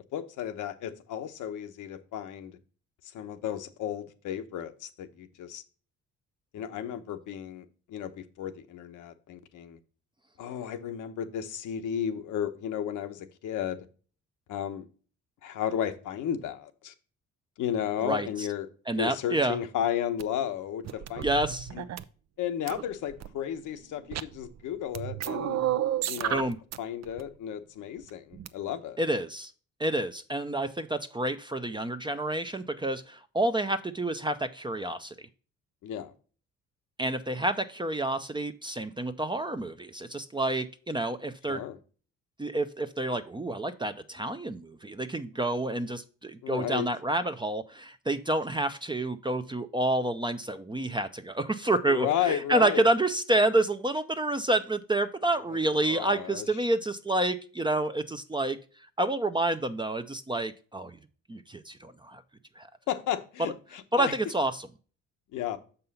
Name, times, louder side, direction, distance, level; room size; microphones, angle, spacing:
voice 1, 0.1-2.6 3.0-5.6 6.5-9.8 10.4-13.8 14.5-14.8 15.4-16.9 17.6-21.2 21.7-21.8 22.4-25.6 26.1-26.5 26.8-29.0 35.8-36.1 41.5-41.8 46.4-46.9 51.9-52.8 55.5-56.5 62.9-64.1 65.3-65.6, left 10 dB, 85° left, 1.0 m, -33 dB
voice 2, 18.0-18.5 18.9-19.6 21.2-21.7 26.3-26.6 29.0-29.5 29.8-35.1 37.0-41.6 42.4-58.6 59.0-61.0 61.3-62.2 62.6-62.7 63.9-64.7, right 1 dB, 15° right, 0.6 m, -29 dB
sound 1, 20.2-20.3 20.8-22.0 22.7-23.3 24.0-24.6 25.0-26.8 27.0-27.2 28.3-28.5, right 11 dB, 60° right, 0.6 m, -31 dB
6.8 x 5.5 x 4.1 m
cardioid pair, 90°, 30 cm